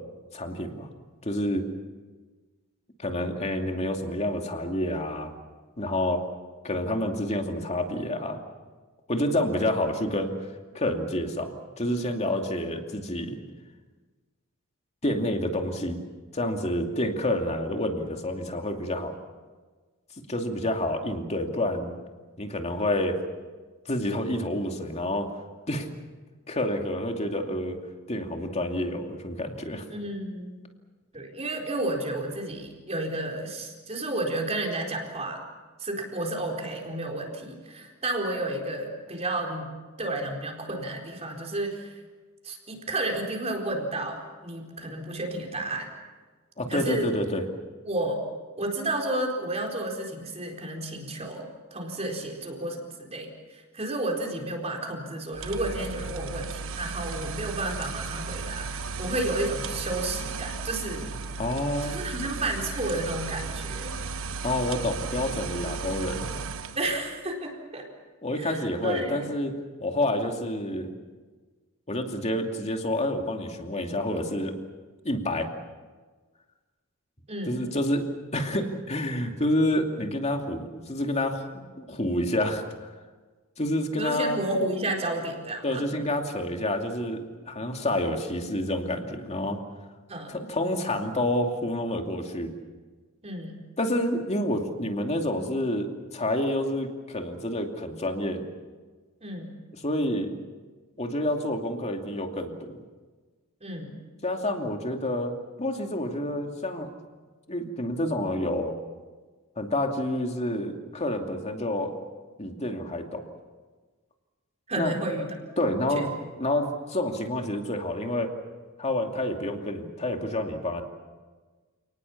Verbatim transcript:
产品嘛，就是可能哎你们有什么样的茶叶啊，然后可能他们之间有什么差别啊，我觉得这样比较好去跟客人介绍，就是先了解自己店内的东西，这样子店客人来问你的时候，你才会比较好，就是比较好应对，不然你可能会自己都一头雾水，然后店客人可能会觉得呃店员好不专业哦，这种感觉。嗯，对，因为因为我觉得我自己有一个，就是我觉得跟人家讲话是我是 OK，我没有问题，但我有一个比较对我来讲比较困难的地方，就是一客人一定会问到你可能不确定的答案，哦，可对对对对是对，我我知道说我要做的事情是可能请求同事的协助或什么之类的，可是我自己没有办法控制说，如果今天你们问我问题，然后我没有办法马上回答，我会有一种羞耻感，就是就是哦好像犯错的那种感觉。哦，我懂，标准的亚洲人。我一开始也会，但对，是我后来就是我就直接直接说，哎，我帮你询问一下，或者是硬白，就是就嗯，是就是你跟他唬，就是跟他唬一下，就是跟你说先模糊他，一下焦点这样对，就先吗？跟他扯一下，就是好像煞有其事这种感觉，然后通嗯通常都糊弄了过去。嗯但是因为我你们那种是茶叶，又是可能真的很专业，嗯所以我觉得要做的功课一定又更多。嗯加上我觉得，不过其实我觉得像因为你们这种人有很大几率是客人本身就比店员还懂。可能会遇到，那对，然确实，后然后这种情况其实最好的，因为他完他也不用跟你，他也不需要你帮他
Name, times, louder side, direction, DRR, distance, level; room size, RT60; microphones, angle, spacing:
voice 1, 0.3-0.9 1.2-1.7 3.0-5.3 5.8-6.2 6.6-8.4 9.1-10.3 10.7-13.4 15.0-16.0 16.3-19.1 20.3-22.0 22.4-23.2 23.9-25.3 25.7-25.9 26.5-27.8 28.1-29.8 46.6-47.4 61.4-62.0 64.4-66.2 68.2-69.5 69.8-70.9 71.9-74.6 75.0-75.5 77.4-78.0 78.3-82.9 83.6-84.4 85.6-89.6 90.3-92.5 93.8-98.4 99.7-100.3 101.0-102.8 104.2-105.3 105.6-106.9 107.5-108.7 109.6-111.9 112.4-113.2 114.8-114.9 115.6-116.1 116.4-118.3 118.8-120.8, left 1 dB, 30° left, 3 dB, 2.6 m, -28 dB
voice 2, 29.9-30.6 31.1-35.4 35.8-39.7 40.0-41.9 42.4-45.9 46.7-47.1 47.8-48.3 48.6-61.1 61.8-64.0 66.8-67.9 68.4-69.3 77.3-77.6 83.9-85.9 90.1-90.4 93.2-93.7 99.2-99.6 103.6-103.9 114.7-115.3 116.0-116.1, right 1 dB, 30° right, 1 dB, 4.2 m, -32 dB
sound 1, 55.3-66.9, right 4 dB, 65° right, 1.2 m, -35 dB
29.5 x 19.0 x 7.2 m, 1.3 s
head